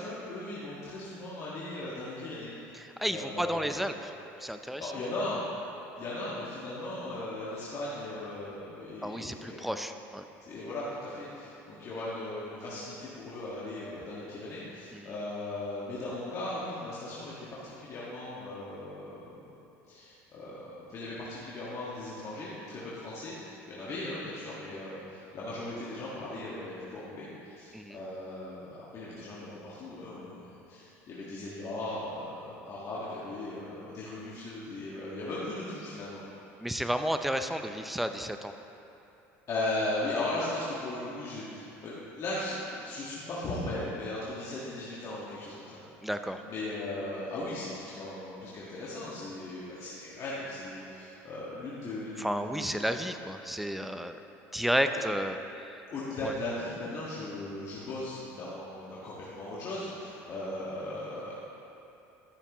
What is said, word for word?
que eux, ils vont très souvent aller, heu, dans les Pyrénées. Ah, ils vont pas dans les Alpes? C'est Alors il intéressant. y en a, hein, il y en a, mais finalement, heu, l'Espagne, heu, Ah oui, c'est plus est est proche, ouais. c'est voilà, tout à fait. Donc il y aura une, une facilité pour eux à aller, heu, dans les Pyrénées. Mmh mh. Heu, mais dans mon cas, oui, ma station était particulièrement, heu heu, enfin, il y avait particulièrement des étrangers, très peu de Français. Il y en avait, hein, bien sûr, mais heu, la majorité des gens parlaient, heu, toujours anglais. Mmh mh. Heu, après il y avait des gens venant de partout, hein, heu, il y avait des Émirats, heu, arabes, il y avait, heu, des Russes, des, heu, il y avait un peu de tout finalement. Mais c'est vraiment intéressant de vivre ça à dix-sept ans. Heu, oui, alors là, je pense que pour le coup, j'ai heu, là, je je suis pas formel, mais entre dix-sept et dix-huit ans, quelque chose comme ça. D'accord. Mais heu, ah oui, c'est plus qu'en plus qu'intéressant, c'est, bah, c'est des règles, c'est, heu, l'une de Enfin, oui, c'est la vie, quoi. C'est, heu, direct, heu, au-delà ouais. de la vie, maintenant, je je bosse dans dans complètement autre chose. Heu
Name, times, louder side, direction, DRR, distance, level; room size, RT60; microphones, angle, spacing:
voice 1, 0.0-3.8 4.8-5.4 6.0-9.6 10.4-19.3 19.9-36.2 39.5-45.8 46.4-52.6 55.9-61.3, left 2 dB, 45° left, -8 dB, 1.8 m, -38 dB
voice 2, 2.7-4.1 4.4-4.9 9.0-10.2 14.9-15.1 27.7-28.0 36.6-38.5 46.0-46.4 52.2-54.2 54.5-55.8 56.2-56.3, equal, ahead, 7 dB, 0.5 m, -32 dB
13.0 x 6.9 x 3.1 m, 2.8 s
supercardioid pair, 90°, 7 cm